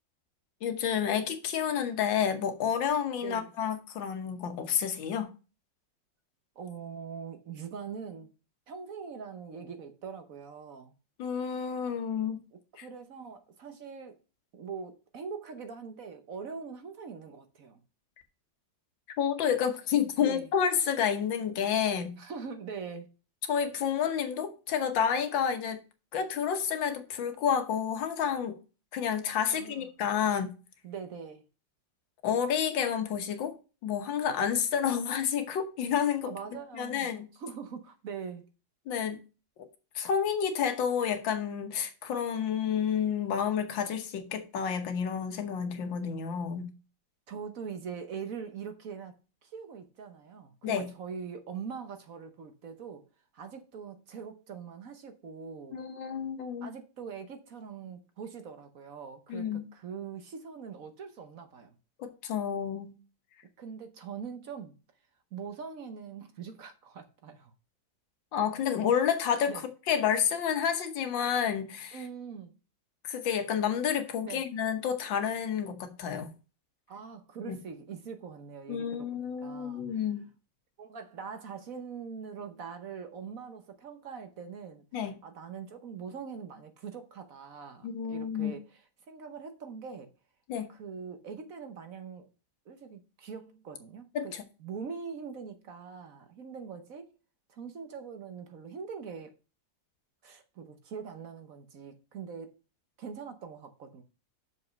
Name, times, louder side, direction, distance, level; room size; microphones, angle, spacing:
voice 1, 0.6-5.3 11.2-12.4 12.8-12.9 19.2-22.2 23.5-25.8 26.1-28.6 28.9-30.5 32.2-33.6 33.8-36.3 36.7-37.3 38.9-39.2 40.0-46.7 50.6-50.9 55.7-56.7 59.3-59.6 62.0-62.9 68.3-69.5 69.9-72.0 73.0-76.3 77.5-77.6 78.7-80.3 84.9-85.2 87.8-88.6 90.5-90.7 94.2-94.4, left 8 dB, 85° left, 1.8 m, -30 dB
voice 2, 3.2-3.5 6.6-8.3 8.7-10.9 12.5-14.2 14.5-17.8 20.2-20.5 22.2-23.1 29.5-29.9 30.8-31.4 36.2-37.1 37.4-38.5 47.3-53.0 53.3-55.8 56.6-61.7 63.6-64.7 65.3-67.5 69.5-69.6 71.9-72.5 74.2-74.4 76.9-79.8 80.8-84.8 85.2-88.8 89.1-90.1 90.7-92.3 92.7-97.1 97.5-99.3 100.2-102.5 103.0-104.0, right 6 dB, 55° right, 1.2 m, -42 dB
6.5 x 5.1 x 5.1 m
omnidirectional pair, 2.0 m